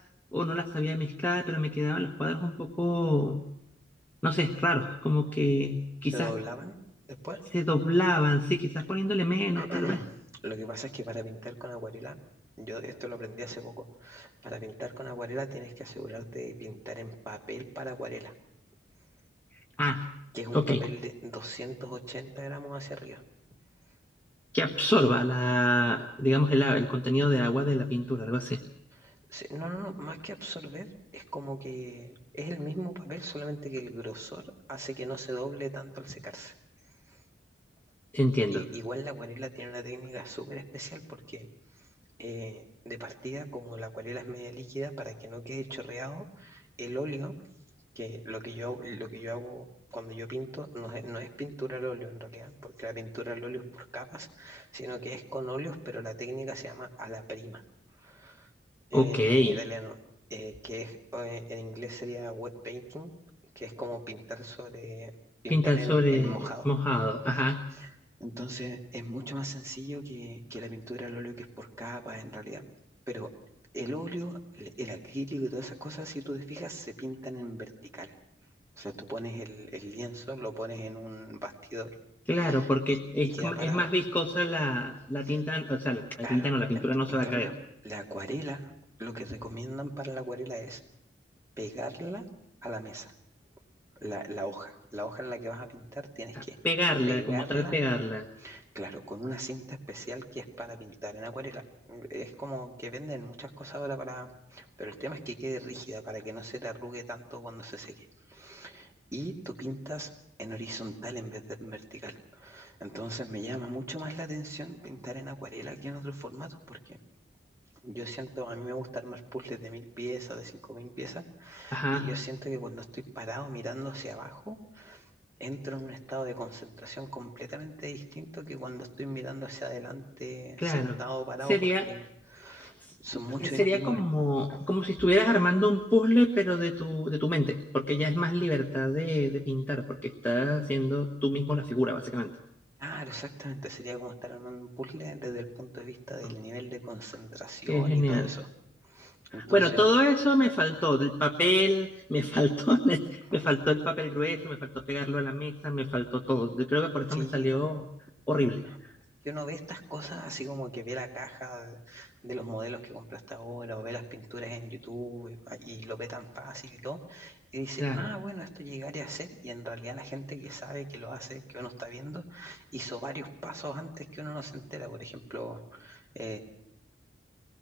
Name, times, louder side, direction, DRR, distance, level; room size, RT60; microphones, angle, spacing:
voice 1, 0.3-3.4 4.2-6.3 7.5-10.0 19.8-20.1 20.5-20.8 24.5-28.6 38.1-38.6 58.9-59.6 65.5-67.7 82.3-87.5 96.6-98.3 121.7-122.1 130.6-131.0 131.5-131.9 132.6-132.7 133.4-142.3 147.7-148.3 149.4-157.8 158.3-158.6 167.8-168.0, left 1 dB, 10° left, 2 dB, 1.3 m, -27 dB
voice 2, 6.1-6.7 7.0-7.4 9.6-10.1 10.4-12.2 12.6-18.3 20.3-23.2 28.9-36.5 37.1-37.2 38.5-41.5 41.7-41.9 42.2-47.3 47.9-49.6 49.9-57.6 58.0-58.5 58.9-60.0 60.3-63.1 63.5-65.1 65.4-66.7 67.3-67.4 67.7-67.9 68.2-72.7 73.1-73.3 73.7-78.1 78.8-81.9 82.3-83.0 83.3-83.9 85.2-85.4 86.2-86.5 86.7-87.5 87.8-88.7 89.0-90.8 91.6-92.2 92.6-93.1 94.0-96.6 97.1-97.7 98.4-101.6 101.9-110.1 110.4-117.0 117.8-125.1 125.4-131.6 131.9-132.0 132.3-132.7 133.0-134.0 142.8-148.5 148.8-149.8 153.4-153.5 157.1-157.5 158.6-158.8 159.2-176.4, right 1 dB, 15° right, 1 dB, 2.6 m, -39 dB
24.5 x 20.0 x 6.1 m, 0.79 s
head